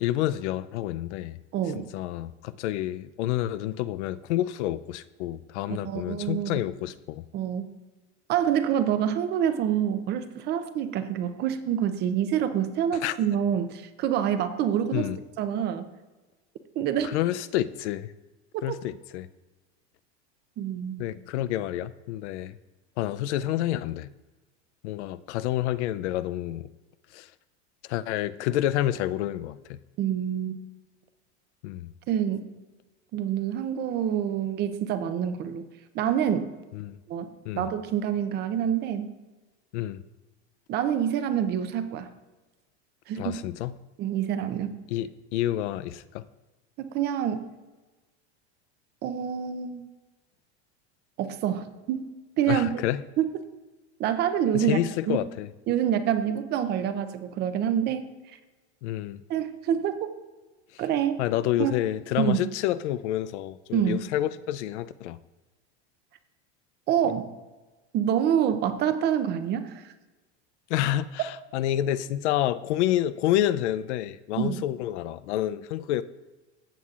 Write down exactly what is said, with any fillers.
일본에서 유학을 하고 있는데 어. 진짜 갑자기 어느 날 눈 떠보면 콩국수가 먹고 싶고 다음날 보면 어. 청국장이 먹고 싶고. 어. 아, 근데 그건 너가 한국에서 어렸을 때 살았으니까 그게 먹고 싶은 거지. 이세로 거기서 태어났으면 그거 아예 맛도 모르고 살 수도 음, 있잖아. 근데 나, 그럴 수도 있지. 그럴 수도 있지. 음. 네, 그러게 말이야. 근데 아, 나 솔직히 상상이 안 돼. 뭔가 가정을 하기에는 내가 너무 잘 그들의 삶을 잘 모르는 것 같아. 음. 음, 아무튼 너는 한국이 진짜 맞는 걸로. 나는 음, 뭐 나도 음, 긴가민가 하긴 한데 음. 나는 이세라면 미국 살 거야. 아, 진짜? 응, 이세라면. 이 이유가 있을까? 그냥 어 없어. 그냥 그래? 나 사실 요즘 약간 재밌을 것 같아. 요즘 약간 미국병 걸려가지고 그러긴 한데 음. 그래. 아, 나도 요새 드라마 응, 슈츠 같은 거 보면서 좀 미국 응. 살고 싶어지긴 하더라. 어, 너무 왔다 갔다 하는 거 아니야? 아니, 근데 진짜 고민이, 고민은 되는데 응. 마음속으로는 알아. 나는 한국에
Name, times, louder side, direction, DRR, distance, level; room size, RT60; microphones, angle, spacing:
voice 1, 0.0-1.4 1.8-7.3 12.9-13.2 14.9-15.2 17.0-18.1 18.6-19.3 21.0-22.6 23.0-24.1 24.8-26.7 27.1-27.3 27.8-29.8 31.6-31.9 36.7-37.0 37.5-37.7 39.7-40.0 43.2-43.7 44.9-46.2 52.5-53.0 54.5-55.5 58.8-59.2 60.7-60.8 61.2-65.2 70.7-76.0, left 13 dB, 85° left, 15 dB, 0.5 m, -29 dB
voice 2, 1.5-1.9 5.7-6.6 7.3-7.7 8.3-15.1 15.4-15.8 16.8-17.1 18.7-18.8 20.6-21.0 30.0-30.6 32.1-32.5 33.1-35.7 35.9-36.5 37.1-37.3 37.5-39.1 40.7-42.1 43.1-43.4 44.0-44.8 46.8-47.5 49.0-49.9 51.2-52.1 52.4-52.8 53.2-53.3 54.0-54.8 55.1-55.2 55.7-58.1 59.3-60.2 60.8-61.2 61.6-61.8 62.2-62.4 63.7-64.0 66.9-67.3 67.9-69.9 74.4-74.6, right 9 dB, 30° right, 10 dB, 0.5 m, -26 dB
14.5 x 7.3 x 2.4 m, 1.2 s
supercardioid pair, 150°, 34 cm